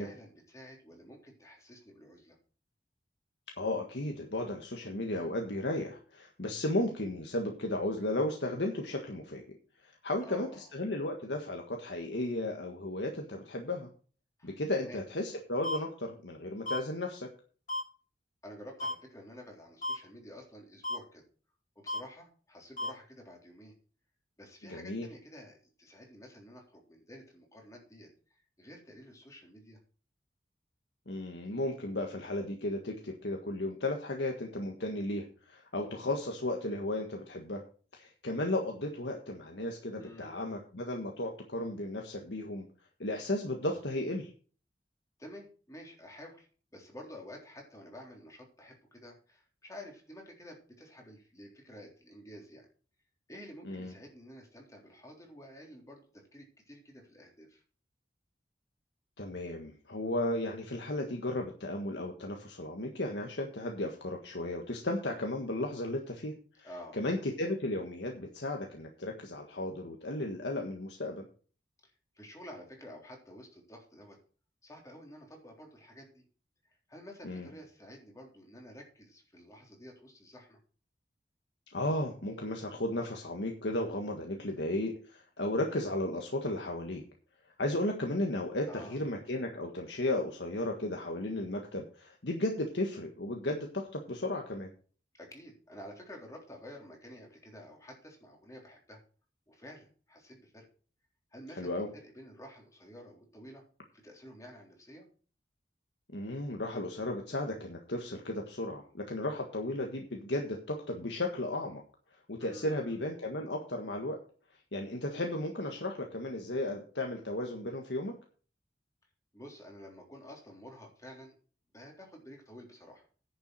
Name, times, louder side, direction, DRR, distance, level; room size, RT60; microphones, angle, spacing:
voice 1, 0.0-2.4 10.2-10.7 14.4-14.6 14.8-15.0 18.4-21.2 21.8-23.7 24.4-29.8 40.0-40.3 45.2-46.5 46.7-52.7 53.3-57.6 66.6-67.0 71.8-74.2 74.6-76.3 76.6-80.6 88.7-89.0 95.2-99.0 99.5-100.7 101.3-103.6 103.9-105.1 112.4-113.0 119.3-121.4 121.7-123.0, equal, 20° left, 0 dB, 3.6 m, -51 dB
voice 2, 3.6-9.4 9.8-13.9 14.4-17.3 24.7-25.1 31.1-37.6 37.9-42.7 43.0-44.3 53.6-53.9 59.2-66.3 66.6-71.3 77.2-77.5 81.7-87.0 87.6-94.7 101.6-101.9 106.1-111.8 112.3-114.2 114.7-118.1, left 1 dB, 80° left, 2 dB, 1.6 m, -34 dB
sound 1, 15.6-15.8 16.7-16.8 17.7-17.8 18.8-18.9 19.8-19.9 20.8-21.0 21.9-22.0 22.8-22.9, left 1 dB, 45° left, 6.2 m, -33 dB
10.5 x 7.1 x 6.3 m, 0.40 s
head